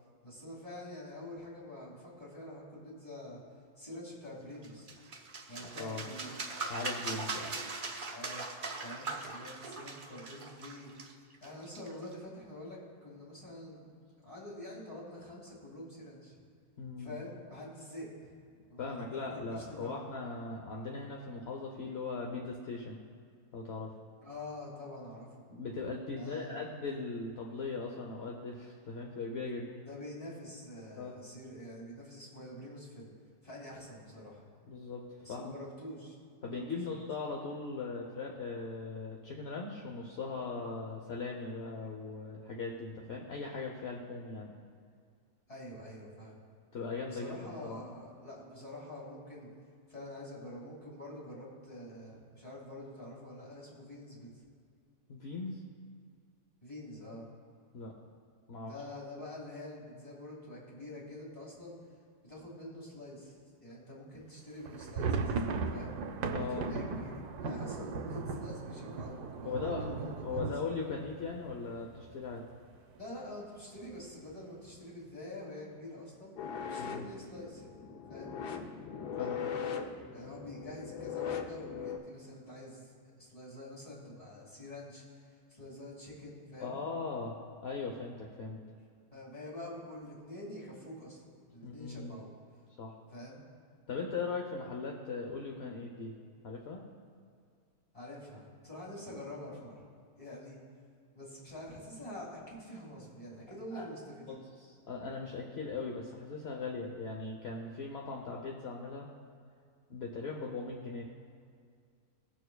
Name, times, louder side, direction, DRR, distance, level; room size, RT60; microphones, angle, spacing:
voice 1, 0.2-3.4 3.8-5.0 5.5-6.3 8.1-8.5 8.8-10.9 11.4-13.8 14.2-16.4 17.0-20.0 24.2-25.3 26.2-26.6 29.9-33.1 33.4-34.4 35.2-36.2 36.4-36.8 45.5-46.4 47.1-49.5 49.9-54.3 56.6-57.3 58.6-61.8 62.2-65.3 65.7-66.0 66.5-67.1 67.4-70.1 72.9-76.3 76.7-77.7 78.1-78.4 79.2-86.8 89.1-91.2 91.5-92.3 93.0-93.4 97.9-99.8 100.2-100.6 101.2-104.4, left 1 dB, 20° left, -5 dB, 2.4 m, -46 dB
sound 1, 4.6-12.1, right 3 dB, 40° right, 0.8 m, -40 dB
voice 2, 5.6-6.1 6.7-7.5 16.8-17.1 18.8-23.0 23.5-23.9 25.5-29.7 31.0-31.1 34.7-35.5 36.4-44.5 46.7-47.8 55.1-55.6 57.7-57.9 58.5-58.7 66.3-66.7 69.4-70.0 70.2-72.4 76.8-77.0 79.2-79.4 86.6-87.4 87.6-88.6 91.6-92.2 92.8-92.9 93.9-96.1 96.4-96.8 103.7-103.9 104.3-109.1 109.9-111.0, left 4 dB, 50° left, 0 dB, 0.9 m, -39 dB
sound 2, 64.6-72.3 72.6-72.8 73.0-73.2 73.8-74.3, right 4 dB, 75° right, 1.2 m, -37 dB
sound 3, 76.4-82.0, left 7 dB, 80° left, 1.3 m, -40 dB
20.0 x 6.8 x 2.3 m, 2.2 s
omnidirectional pair, 1.7 m